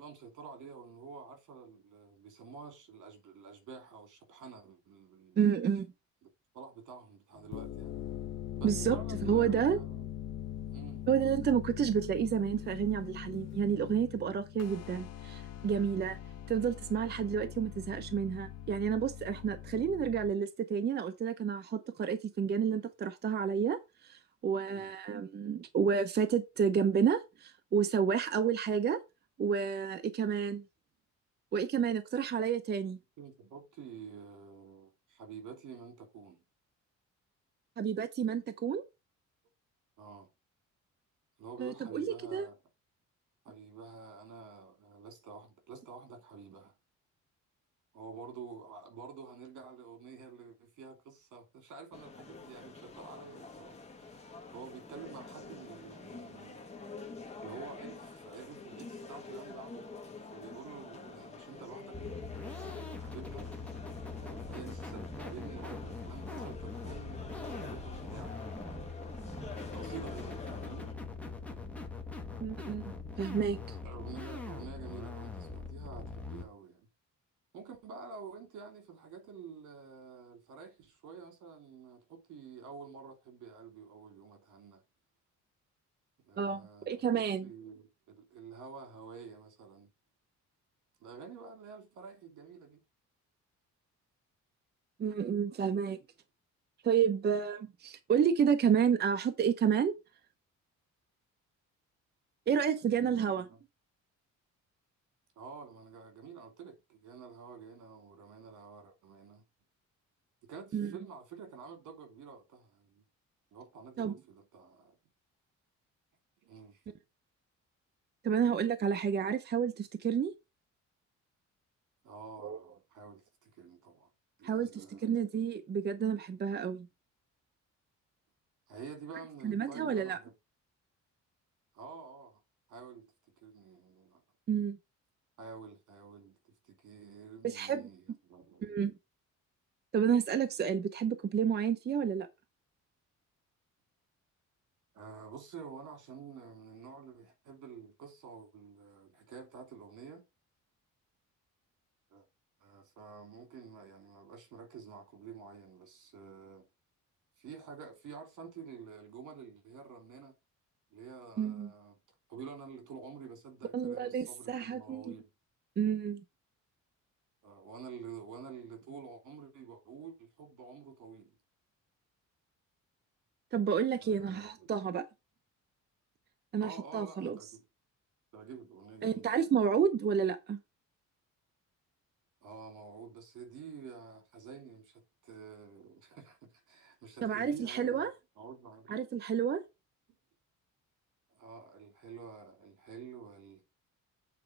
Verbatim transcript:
بقى مسيطرة عليه، أو إن هو عارفة ال بيسموها الش الأشب الأشباح أو الشبحنة بال إمم، بال إمم. بالمصطلح بتاعهم بتاع دلوقتي يعني. بس بالضبط، فعلًا فهو ال ده هو ده إمم. اللي أنت ما كنتش بتلاقيه زمان في أغاني عبد الحليم، يعني الأغنية تبقى راقية جدًا، جميلة، تفضل تسمعها لحد دلوقتي وما تزهقش منها. يعني أنا بُص إحنا خلّينا نرجع للليست تاني، أنا قُلت لك أنا هاحط قارئة الفنجان اللي أنت اقترحتها عليَّ، إمم. وآمم وفاتت جنبنا، وسواح أول حاجة، وإيه كمان؟ وإيه كمان؟ اقترح عليَّ تاني. ممكن تحطي حبيبتي من تكون. حبيبتي من تكون؟ آه. اللي هو آآ بيقول طب قُل لي كده حبيبها حبيبها أنا لست وحد لست وحدك حبيبها. هو برضه ع برضه هنرجع للأغنية اللي فيها قصة، مش عارف أنا الحاجات دي يعني مسيطرة عليّا بصراحة. هو بيتكلم مع حد بي اللي هو ألِف ألِف الإكس بتاعته يعني بعده، فبيقول له م مش أنت لوحدك اللي حبيبها، هي لسه سايباني لوحدي مهما سيطر عليّا. يعني قصيدة كده بيعملها. إمم، إمم، فاهماك. أغنية أغنية جميلة، لو أنتِ سمعتيها هتحبيها أوي يعني. ممكن بقى لو أنتِ يعني في الحاجات ال الفرايحي شوية مثلًا تحطي أول مرة تحبي يا قلبي، وأول يوم أتهنى. آه، آآ وإيه كمان؟ تحطي ال الهوا هوايا مثلًا. الأغاني بقى اللي هي الفرايحي الجميلة دي. إمم، إمم، فاهماك. طيب قُل لي كده كمان أحط إيه كمان؟ إيه رأيك في جانا الهوا؟ إمم. آه، ما أنا ج جميل أنا قُلت لِك، جانا الهوا جانا ورمانا الهوا رمانا. دي كانت في إمم. فيلم على فكرة كان عامل ضجة كبيرة وقتها يعني، اللي هو بتاع نادية طب لطفي ده بتاع إمم. إمم. طب أنا هاقول لك على حاجة، عارف حاول تفتكرني؟ آه، حاول تفتكرني طبعًا، دي حاول تفتكرني دي بجد أنا باحبها أوي. هي دي بقى عارف من الstyle كلماتها اللي والّا أنا لأ؟ باحبه. آه، آه، حاول تفتكرني إمم. حاول، حاول بتحب تفتكرني إمم. طب أنا هاسألك سؤال، بتحب كوبليه معيّن فيها والّا لأ؟ آآ بُصّي، هو أنا عشان من النوع اللي بيحب القصة وال الحكاية بتاعة الأغنية آآ فممكن ما يعني ما ابقاش مركّز مع كوبليه معيّن، بس في حاجة في عارفة أنتِ ال الجُمل اللي هي الرنانة، اللي هي إمم. طويل أنا اللي طول عمري باصدّق والله كلام الصبر لسه في حبيبي المواويل. إمم. آه، وأنا اللي وأنا اللي طول عمري باقول الحب عمره طويل. طب باقول لك إيه، أنا آآ هاحطها بقى. أنا آه، آه، هاحطها لأ خلاص. هتعجبِك، هتعجبِك أغنية أنت جميلة. عارف موعود والّا لأ؟ آه، موعود، بس دي حزيني مش هت مش طب عارف هتحبيها الحلوة؟ يعني، موعود معاك. عارف الحلوة؟ آه، الحلوة الحلوة ال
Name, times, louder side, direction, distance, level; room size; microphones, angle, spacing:
voice 1, 0.0-5.5 6.2-6.3 6.5-8.0 8.6-10.1 10.7-11.1 24.7-25.0 33.2-36.4 40.0-40.3 41.4-42.6 43.4-46.7 47.9-56.7 57.4-59.9 60.2-63.5 64.1-68.4 68.6-69.0 69.3-70.9 72.2-72.3 73.8-76.9 77.5-84.8 86.2-89.9 91.0-92.8 102.9-103.6 105.3-109.4 110.5-113.0 113.5-115.0 116.4-116.8 122.0-124.1 124.4-125.1 128.7-130.3 131.7-132.4 132.7-133.1 133.4-134.2 135.4-138.7 144.9-150.2 152.1-152.2 152.6-156.7 157.4-160.3 160.9-162.0 162.3-165.3 167.4-171.4 174.0-174.7 176.6-177.6 178.3-179.3 182.4-188.1 188.4-188.9 190.1-190.2 191.3-193.6, right 6 dB, 75° right, 3.2 m, -49 dB
voice 2, 5.4-5.9 8.6-9.8 11.1-16.2 16.5-29.0 29.4-30.6 31.5-33.0 37.8-38.8 41.6-42.5 72.4-73.8 86.4-87.5 95.0-96.0 96.8-99.9 102.5-103.5 110.7-110.9 114.0-114.1 118.2-120.3 122.4-122.6 124.4-126.9 129.4-130.2 134.5-134.8 137.4-137.9 138.6-138.9 139.9-142.3 161.4-161.7 163.7-165.1 165.8-166.2 173.5-175.1 176.5-177.4 179.0-180.6 187.2-188.1 188.9-189.6, right 7 dB, 35° right, 0.7 m, -30 dB
sound 1, 7.4-20.3, left 11 dB, 55° left, 0.8 m, -42 dB
sound 2, 51.9-70.9, left 4 dB, 20° left, 1.5 m, -47 dB
sound 3, 61.9-76.4, left 3 dB, 5° left, 1.3 m, -42 dB
8.4 x 4.3 x 5.2 m
cardioid pair, 175°, 30 cm